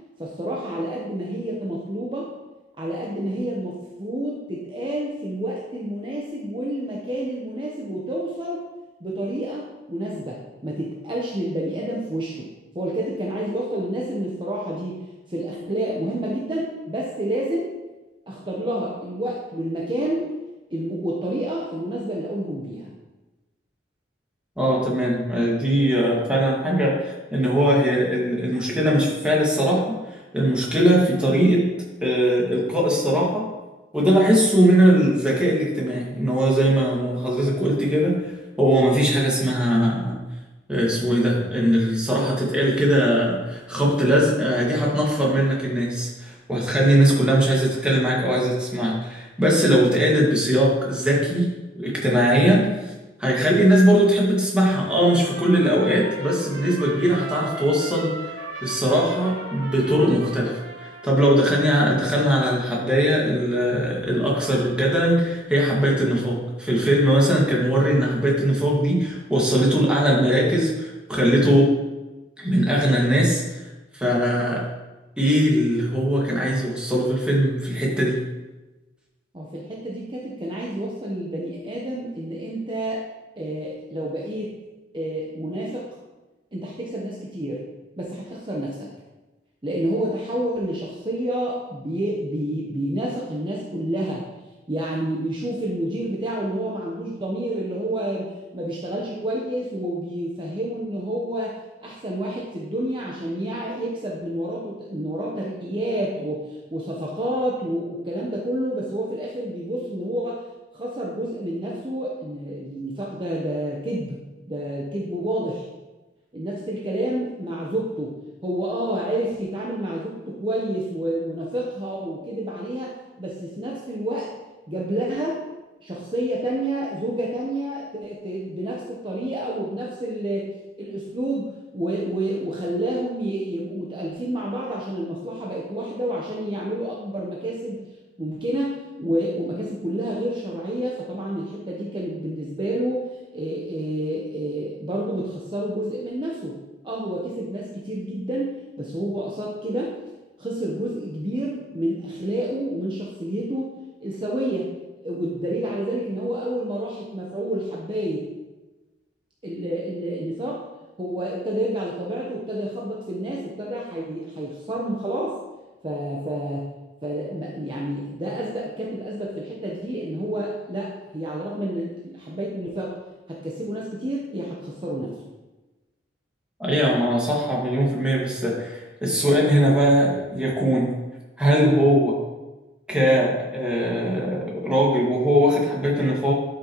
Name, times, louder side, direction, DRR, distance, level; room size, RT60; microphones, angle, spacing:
voice 1, 0.2-2.3 2.8-8.6 9.0-9.6 9.9-12.5 12.7-15.0 15.3-17.7 18.3-20.3 20.7-22.9 79.3-83.0 83.4-84.5 84.9-85.9 86.5-87.7 88.0-88.9 89.6-94.3 94.7-101.5 101.8-110.4 110.7-114.2 114.5-115.7 116.3-118.1 118.4-124.3 124.7-125.4 125.8-130.5 130.8-137.8 138.2-146.6 146.8-149.9 150.4-153.7 154.0-154.7 155.0-158.2 159.4-160.6 161.0-165.3 165.8-166.6 167.0-172.9 173.3-175.1, right 1 dB, 25° right, -4 dB, 1.0 m, -29 dB
voice 2, 24.6-31.7 32.0-33.5 33.9-38.2 38.6-40.2 40.7-52.9 53.2-58.1 58.6-71.7 72.4-73.6 73.9-74.6 75.2-78.2 176.6-180.9 181.4-182.2 182.9-186.3, equal, 5° right, -4 dB, 2.0 m, -20 dB
Trumpet, 54.8-61.4, right 3 dB, 65° right, 2.0 m, -37 dB
12.0 x 6.3 x 3.1 m, 1.1 s
head